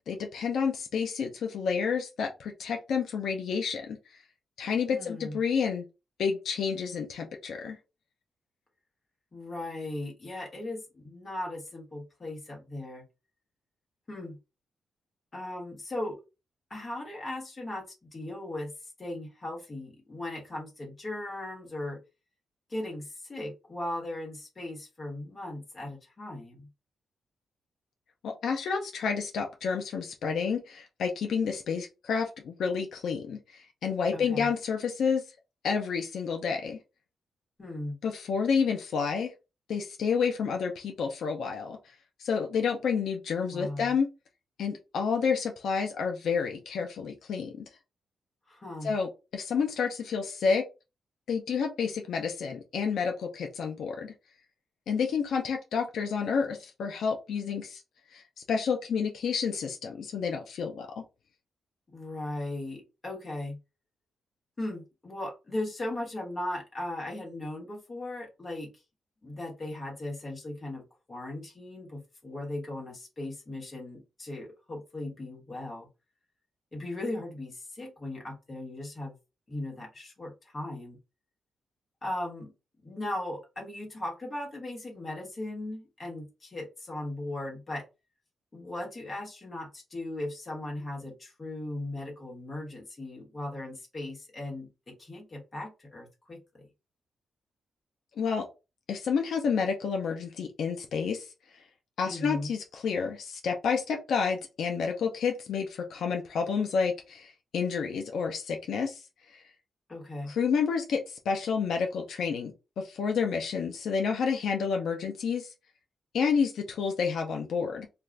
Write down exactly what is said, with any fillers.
They depend on spacesuits with layers that protect them from radiation, tiny bits of Hmm. debris, and big changes in temperature. Right. Yeah, it is not a simple place up there. Hmm. Um, so how do astronauts deal with staying healthy when it comes to germs or getting sick while they're in space for months at a time? Well, astronauts try to stop germs from spreading by keeping the spacecraft really clean and wiping Okay. down surfaces every single day. Hmm. Before they even fly, they stay away from other people for a while so they don't bring new germs with Wow. them, and all their supplies are very carefully cleaned. Huh. So, if someone starts to feel sick, they do have basic medicine and medical kits on board, and they can contact doctors on Earth for help using s- special communication systems when they don't feel well. Right. Okay. Hmm. Well, there's so much I'm not uh, I had known before, like that they had to essentially kind of quarantine before they go on a space mission to hopefully be well. It'd be really hard to be sick when you're up there and you just have, you know, that short time. Um, now, I mean, you talked about the basic medicine and kits on board, but what do astronauts do if someone has a true medical emergency while they're in space and they can't get back to Earth quickly? Well, if someone has a medical emergency in space, astronauts Mhm. use clear, step by step guides and medical kits made for common problems like injuries or sickness. Okay. Crew members get special medical training before their missions so they know how to handle emergencies and use the tools they have on board.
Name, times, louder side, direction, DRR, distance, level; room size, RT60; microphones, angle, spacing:
voice 1, 0.1-4.2 4.6-5.8 6.2-7.8 28.2-35.2 35.6-36.8 38.0-39.3 39.7-41.8 42.2-44.1 44.6-47.6 48.8-50.7 51.3-54.1 54.9-57.8 58.1-58.2 58.5-61.0 98.2-98.5 98.9-101.6 102.0-109.4 110.3-115.5 116.1-117.9, left 6 dB, 70° left, 2 dB, 0.4 m, -30 dB
voice 2, 4.9-5.4 9.3-13.0 14.1-14.4 15.3-16.2 16.7-22.0 22.7-26.7 34.1-34.5 37.6-38.0 43.5-43.9 48.5-48.9 61.9-63.6 64.6-68.7 69.2-70.8 71.1-75.9 76.7-79.2 79.5-81.0 82.0-82.5 82.8-87.8 88.5-96.7 102.1-102.5 109.9-110.3, left 1 dB, 25° left, -2 dB, 1.1 m, -38 dB
2.4 x 2.3 x 3.2 m, 0.28 s
wide cardioid pair, 175°, 0 cm